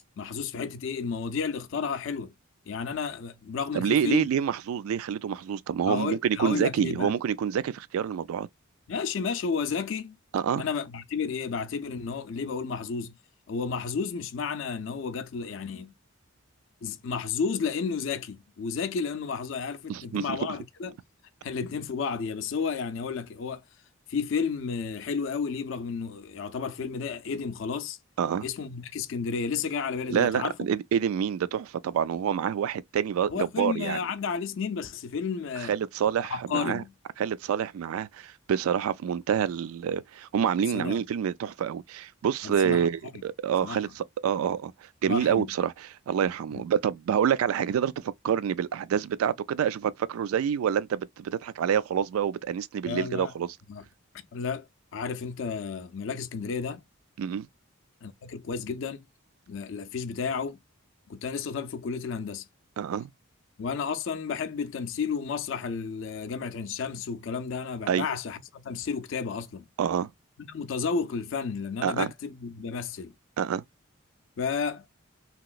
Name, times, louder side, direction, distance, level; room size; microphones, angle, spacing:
voice 1, 0.2-2.3 2.7-4.3 5.9-7.1 8.9-10.2 10.5-13.1 13.5-15.9 16.8-21.0 21.4-23.6 24.1-28.0 28.4-30.5 33.3-35.7 36.3-36.9 40.7-41.0 42.4-42.9 43.6-43.8 45.1-45.5 46.5-46.6 52.9-53.3 53.7-53.8 54.3-54.7 54.9-56.8 58.0-59.0 59.5-60.6 61.1-62.5 63.6-69.6 70.4-73.1 74.4-74.8, left 5 dB, 60° left, 0.4 m, -32 dB
voice 2, 3.7-8.5 10.3-10.7 19.9-20.4 28.2-28.5 30.1-34.0 35.7-36.8 37.2-53.6 57.2-57.5 62.8-63.1 67.9-68.1 69.8-70.1 71.8-72.1 73.4-73.6, right 8 dB, 85° right, 0.3 m, -27 dB
2.9 x 2.9 x 2.3 m
head